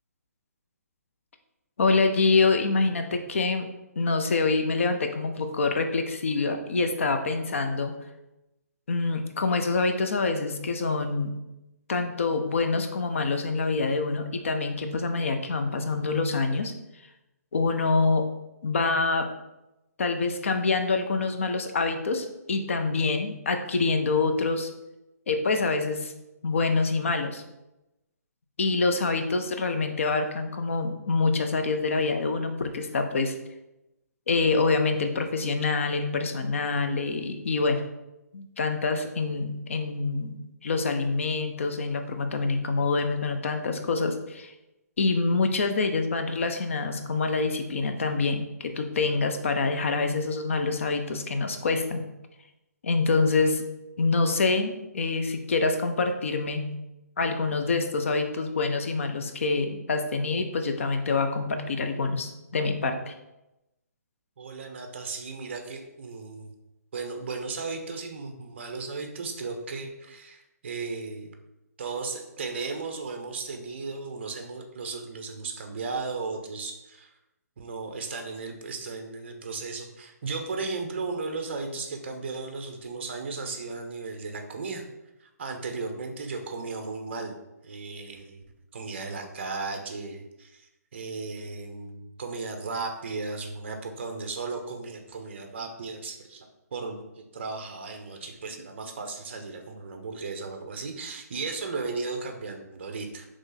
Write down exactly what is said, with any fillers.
Hola Gio, imagínate que, no sé, hoy me levanté como un poco reflexiva y estaba pensando, mm, como esos hábitos a veces que son tanto buenos como malos en la vida de uno y también que pues a medida que van pasando los años, uno va tal vez cambiando algunos malos hábitos y también adquiriendo otros, eh, pues a veces buenos y malos. Y los hábitos realmente abarcan como muchas áreas de la vida de uno porque está pues eh, obviamente el profesional, el personal eh, y bueno, tantas en, en los alimentos, en la forma también en cómo duermes, bueno, tantas cosas. Y muchas de ellas van relacionadas como a la disciplina también que tú tengas para dejar a veces esos malos hábitos que nos cuestan. Entonces, no sé eh, si quieras compartirme algunos de estos hábitos buenos y malos que has tenido y pues yo también te voy a compartir algunos de mi parte. Hola Nata, sí, mira que, mm, bueno, buenos hábitos y m- malos hábitos creo que eh, todos tenemos o hemos tenido, unos hemos, los, los hemos cambiado, otros no están en el, están en el proceso. Yo, por ejemplo, uno de los hábitos que he cambiado en los últimos años ha sido a nivel de la comida. Anteriormente yo comía muy mal, eh, comida de la calle, eh, comidas rápidas, hubo una época donde solo comía comidas rápidas, pues, porque trabajaba de noche y pues era más fácil salir a comer una hamburguesa o algo así, y eso lo he venido cambiando ahorita.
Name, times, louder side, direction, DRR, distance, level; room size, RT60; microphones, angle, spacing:
voice 1, 1.8-3.7 4.0-8.0 8.9-11.4 11.9-16.7 17.5-18.3 18.6-19.3 20.0-24.7 25.3-26.1 26.4-27.4 28.6-33.3 34.3-37.8 38.3-44.5 45.0-52.0 52.8-53.6 54.0-56.8 57.2-63.1, left 3 dB, 50° left, 6 dB, 0.4 m, -26 dB
voice 2, 64.4-66.5 66.9-71.4 71.8-77.1 77.6-84.9 85.2-87.4 87.6-88.4 88.7-96.5 96.7-103.3, right 4 dB, 40° right, 5 dB, 0.5 m, -35 dB
3.0 x 2.7 x 3.8 m, 0.94 s
hypercardioid pair, 175°, 9 cm